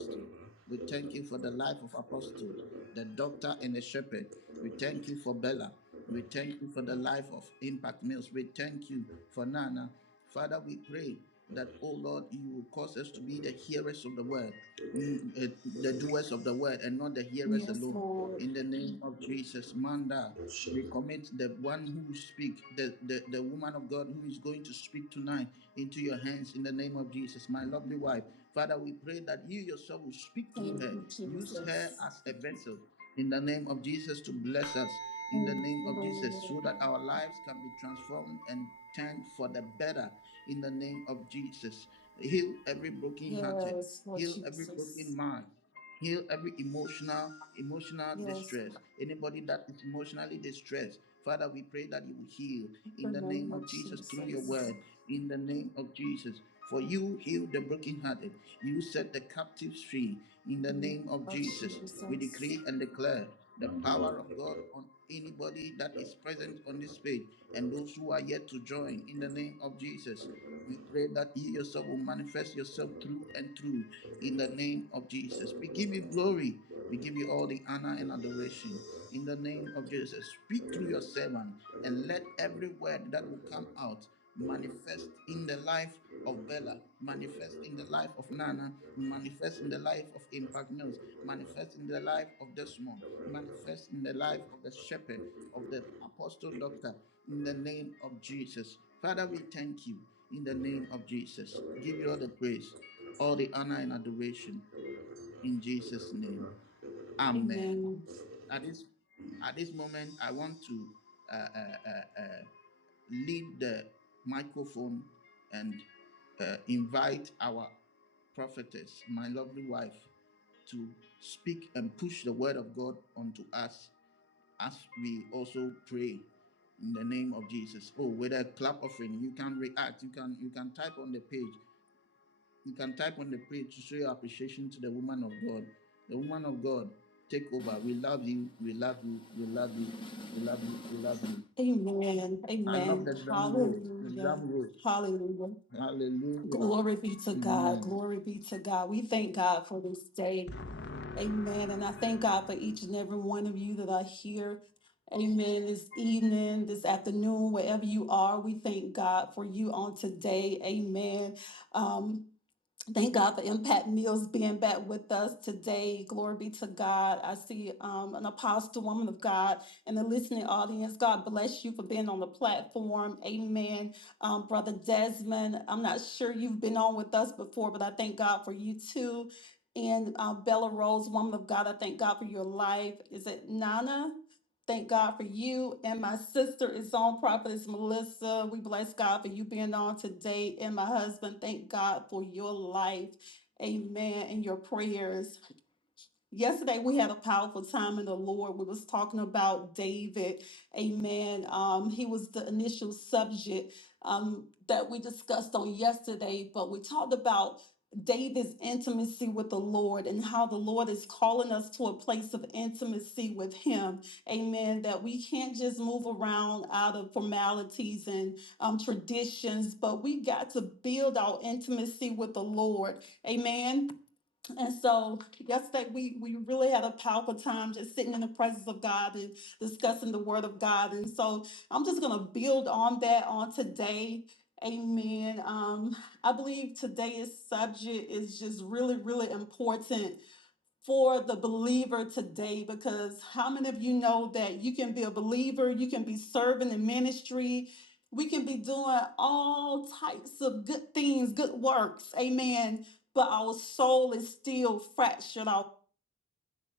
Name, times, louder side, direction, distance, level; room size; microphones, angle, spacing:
voice 1, 0.0-1.6 2.1-3.1 4.5-4.9 5.9-6.2 6.8-7.0 9.1-9.2 11.5-11.8 13.3-13.6 14.2-14.3 14.8-15.2 15.7-16.1 17.5-17.6 18.1-18.6 19.7-19.8 20.4-20.9 25.3-25.4 27.6-27.8 28.0-28.2 30.6-30.9 31.2-31.8 37.9-38.0 42.7-42.8 61.5-62.2 63.6-64.1 64.4-64.6 65.9-66.0 66.3-66.9 67.5-67.8 68.7-69.4 70.2-71.0 71.5-71.6 72.9-73.3 74.0-74.5 75.3-76.3 76.7-77.1 78.0-79.1 79.5-79.7 80.6-81.0 81.7-82.1 82.4-82.6 83.2-83.7 84.4-85.5 86.1-86.7 87.1-87.9 88.3-89.2 89.5-89.7 90.4-90.6 90.8-91.5 92.0-92.2 92.6-92.7 93.0-93.7 94.2-94.4 94.8-94.9 95.2-96.0 96.5-96.8 97.3-97.6 98.3-98.4 99.1-99.4 100.5-100.9 101.5-102.2 103.0-103.3 104.4-105.5 105.8-107.4 108.1-108.7 109.2-109.5, right 1 dB, 80° right, 2.4 m, -46 dB
voice 2, 0.7-2.5 2.9-4.3 4.6-5.7 6.1-11.2 11.5-18.0 18.4-20.3 20.7-43.8 44.1-61.8 62.1-66.0 66.3-67.2 67.5-70.2 70.7-76.5 76.9-84.0 84.3-85.0 85.3-90.9 91.2-95.2 95.5-96.9 97.3-105.0 105.4-106.5 107.2-107.8 108.5-108.8 109.4-110.9 111.2-112.6 113.0-113.8 114.1-117.7 118.3-120.1 120.5-123.9 124.6-126.5 126.8-131.6 132.6-139.9 140.3-141.4 142.6-144.7 145.7-146.7 147.1-147.9 150.5-152.4 155.9-156.4, left 2 dB, 55° left, 0.9 m, -38 dB
voice 3, 17.5-18.4 30.6-31.7 35.3-36.4 43.3-44.3 44.7-44.8 48.2-48.4 53.0-54.3 60.7-60.9 61.3-61.7 62.0-62.2 107.3-108.0 140.0-140.9 141.2-141.3 141.6-143.0 143.3-144.4 144.8-145.6 146.5-150.5 151.1-154.6 155.1-162.2 162.9-184.2 184.7-195.3 196.3-207.5 207.9-224.0 224.4-234.2 234.6-240.4 240.8-247.9 248.1-255.6, left 2 dB, 25° left, 0.9 m, -32 dB
sound 1, 34.6-43.3, right 4 dB, 90° left, 1.5 m, -47 dB
11.0 x 7.2 x 7.6 m
head